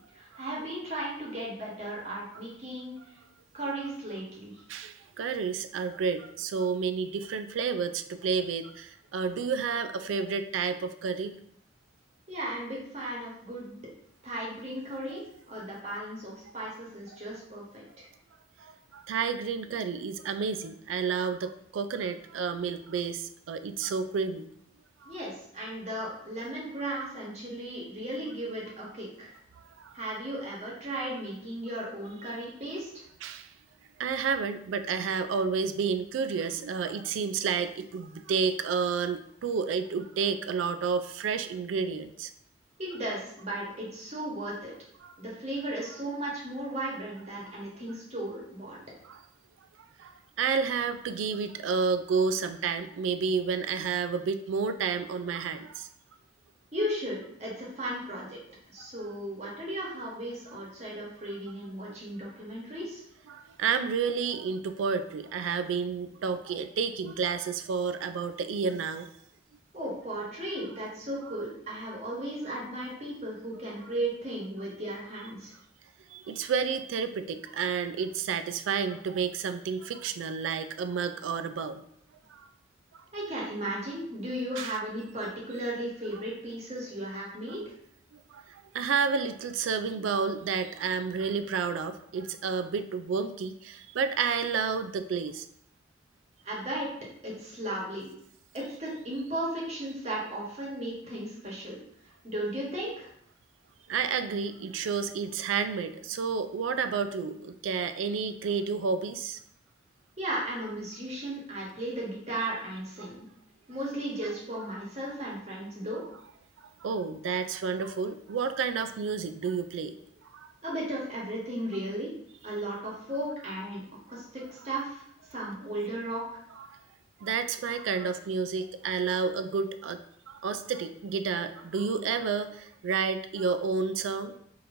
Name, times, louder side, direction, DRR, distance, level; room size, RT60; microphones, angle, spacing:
voice 1, 0.1-2.9 3.5-4.6 12.3-13.8 14.2-18.1 25.0-29.3 29.9-33.0 42.8-44.7 45.2-48.8 56.7-58.4 58.7-63.0 69.7-75.5 83.1-87.6 96.4-96.9 97.2-98.1 98.5-101.8 102.2-103.1 110.2-113.2 113.7-116.0 120.6-122.2 122.4-123.8 124.1-125.0 125.3-126.2, right 1 dB, 35° right, -4 dB, 1.2 m, -35 dB
voice 2, 4.7-11.3 15.1-15.2 15.5-15.6 18.6-24.5 25.0-25.2 29.8-29.9 33.2-33.5 34.0-42.3 45.0-45.1 49.0-49.2 50.0-55.9 63.3-69.1 76.1-81.8 82.3-82.5 84.6-84.8 88.3-95.4 103.9-109.4 112.4-112.5 113.0-113.1 116.8-120.0 120.3-120.5 126.6-126.7 127.2-130.0 130.3-134.4, right 5 dB, 90° right, 10 dB, 0.3 m, -30 dB
5.0 x 2.9 x 2.6 m, 0.69 s
head